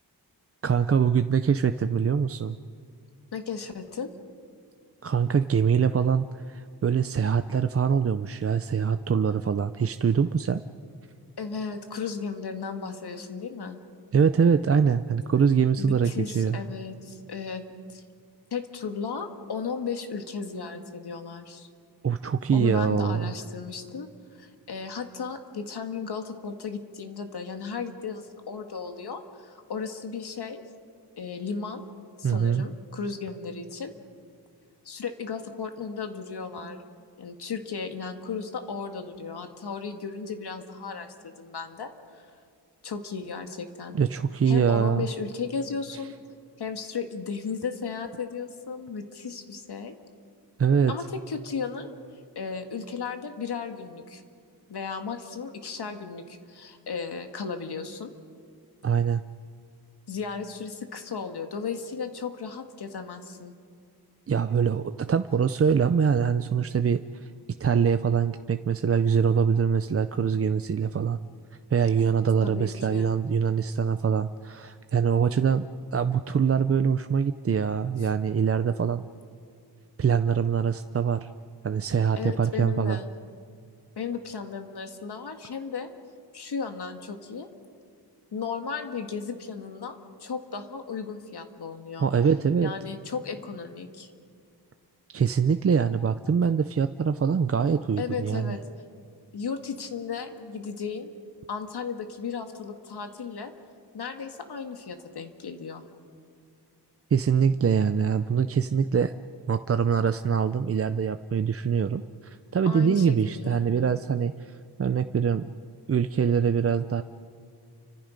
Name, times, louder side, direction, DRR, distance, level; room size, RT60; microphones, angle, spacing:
voice 1, 0.6-2.6 5.0-10.6 14.1-16.6 22.0-23.3 32.2-32.6 43.9-45.1 50.6-50.9 58.8-59.2 64.3-67.3 67.6-71.2 71.7-75.6 75.9-79.0 80.0-81.3 81.6-83.0 92.0-92.7 95.1-98.6 107.1-109.1 109.5-115.4 115.9-117.0, right 6 dB, 35° right, 9 dB, 0.5 m, -24 dB
voice 2, 3.3-4.1 11.4-13.8 15.8-18.0 18.5-21.7 22.5-24.1 24.3-30.6 31.2-31.8 32.2-33.9 34.8-36.8 37.2-42.2 42.8-44.0 44.5-46.1 46.6-50.0 50.9-51.9 52.4-54.2 54.7-58.1 60.1-63.5 72.4-73.1 82.2-83.1 84.0-85.9 86.3-87.5 88.3-92.1 92.6-94.1 98.0-98.6 99.3-101.1 101.5-103.5 103.9-105.9 112.6-113.7, left 5 dB, 70° left, 6 dB, 2.0 m, -35 dB
30.0 x 25.5 x 5.2 m, 2.3 s
wide cardioid pair, 155°, 40 cm